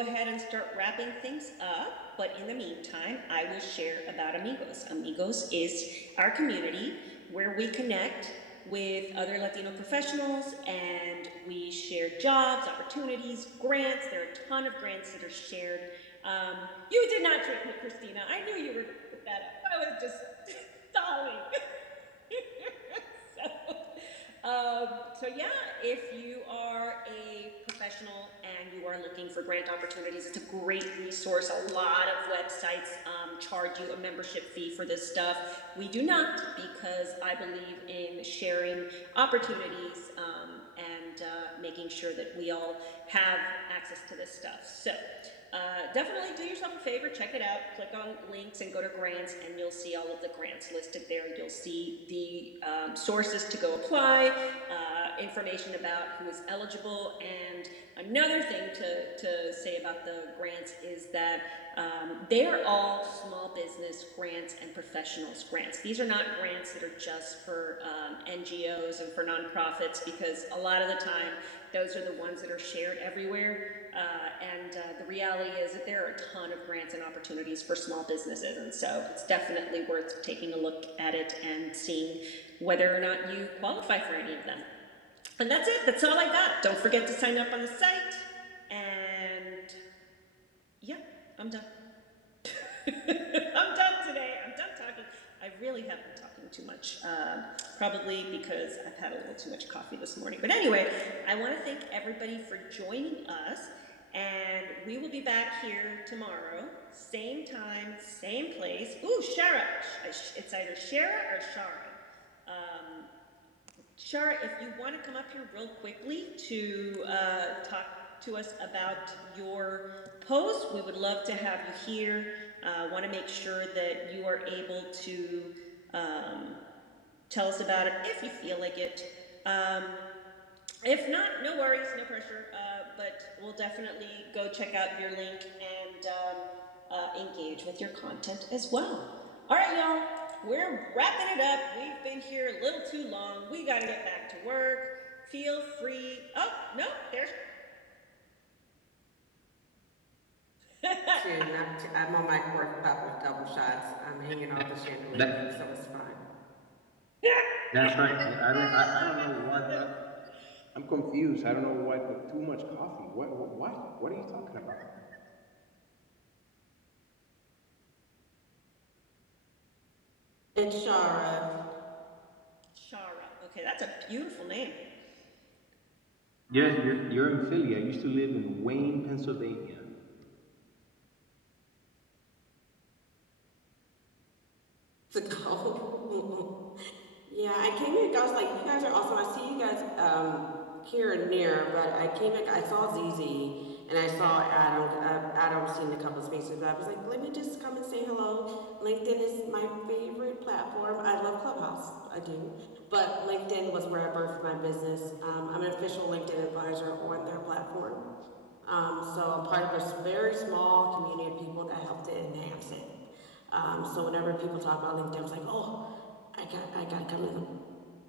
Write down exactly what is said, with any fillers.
Go ahead and start wrapping things up, but in the meantime, I will share about Amigos. Amigos is our community where we connect with other Latino professionals and we share jobs, opportunities, grants. There are a ton of grants that are shared. Um, you did not trick me, Christina. I knew you were going to put that up. I was just stalling. so, um, so yeah, if you are a professional and you are looking for grant opportunities, it's a great resource. A lot of websites um, charge you a membership fee for this stuff. We do not, because I believe in sharing opportunities um, and uh, making sure that we all have access to this stuff. So uh, definitely do yourself a favor, check it out, click on links and go to grants, and you'll see all of the grants listed there. You'll see the um, sources to go apply, uh, information about who is eligible, and another thing to, to say about the grants is that um, they're all small business grants and professionals grants. These are not grants that are just for um, N G Os and for nonprofits, because a lot of the time those are the ones that are shared everywhere. Uh, and uh, the reality is that there are a ton of grants and opportunities for small businesses, and so it's definitely worth taking a look at it and seeing whether or not you qualify for any of them. And that's it. That's all I got. Don't forget to sign up on the site. And yeah, I'm done. I'm done today. I'm done talking. I really have been talking too much, uh, probably because I've had a little too much coffee this morning. But anyway, I want to thank everybody for joining us. And we will be back here tomorrow, same time, same place. Ooh, Shara. It's either Shara or Shara. Um, Shara, if you want to come up here real quickly to uh, talk to us about your post, we would love to have you here. I uh, want to make sure that you are able to um, tell us about it if you feel like it. Um, if not, no worries, no pressure, uh, but we'll definitely go check out your link and um, uh, engage with your content as well. All right, y'all. We're wrapping it up. We've been here a little too long. We got to get back to work. Feel free. Oh, no, there's. Shin, I'm, I'm on my fourth cup of double shots. I'm hanging off the chandelier, so it's fine. That's right. I don't, I, I don't know what. I'm confused. I don't know what. With too much coffee. What? What? What, what are you talking about? It's Shara. Shara. Okay, that's a beautiful name. Yeah, you're, you're in Philly. I used to live in Wayne, Pennsylvania. To go. Yeah, I came here. I was like, you guys are awesome. I see you guys um, here and there, but I came back. I saw Z Z. And I saw Adam, uh, Adam seen a couple of spaces, but I was like, let me just come and say hello. LinkedIn is my favorite platform. I love Clubhouse, I do. But LinkedIn was where I birthed my business. Um, I'm an official LinkedIn advisor on their platform. Um, so I'm part of a very small community of people that help to enhance it. Um, so whenever people talk about LinkedIn, I was like, oh, I got, I got to come in.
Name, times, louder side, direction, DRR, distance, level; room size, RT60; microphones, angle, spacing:
voice 1, 0.0-1.9 2.2-8.3 8.7-17.6 17.8-18.8 19.3-20.2 20.5-20.6 20.9-21.8 22.3-23.0 23.4-36.3 36.6-45.0 45.2-73.6 73.9-80.7 81.0-84.6 85.4-88.2 88.7-89.8 90.8-91.0 91.4-91.6 92.4-97.4 97.8-111.9 112.5-113.1 114.0-117.8 118.2-126.6 127.3-128.9 129.2-129.9 130.8-136.5 136.9-139.0 139.5-140.0 140.4-144.8 145.3-146.5 146.8-147.3 150.8-151.2 157.2-157.4 157.8-157.9 158.5-159.3 159.5-159.8 160.3-160.6 172.7-174.7, right 3 dB, 35° right, 3 dB, 1.3 m, -33 dB
voice 2, 151.2-151.6 151.9-156.1 170.5-171.5 185.1-186.5 186.8-186.9 187.3-190.4 190.9-201.8 202.1-202.5 202.9-208.0 208.6-212.9 213.2-215.9 216.3-217.4, right 2 dB, 80° right, 5 dB, 3.1 m, -31 dB
voice 3, 157.7-159.9 160.7-164.8 176.5-179.8, right 2 dB, 60° right, 3 dB, 2.2 m, -30 dB
25.5 x 17.5 x 9.9 m, 2.2 s
head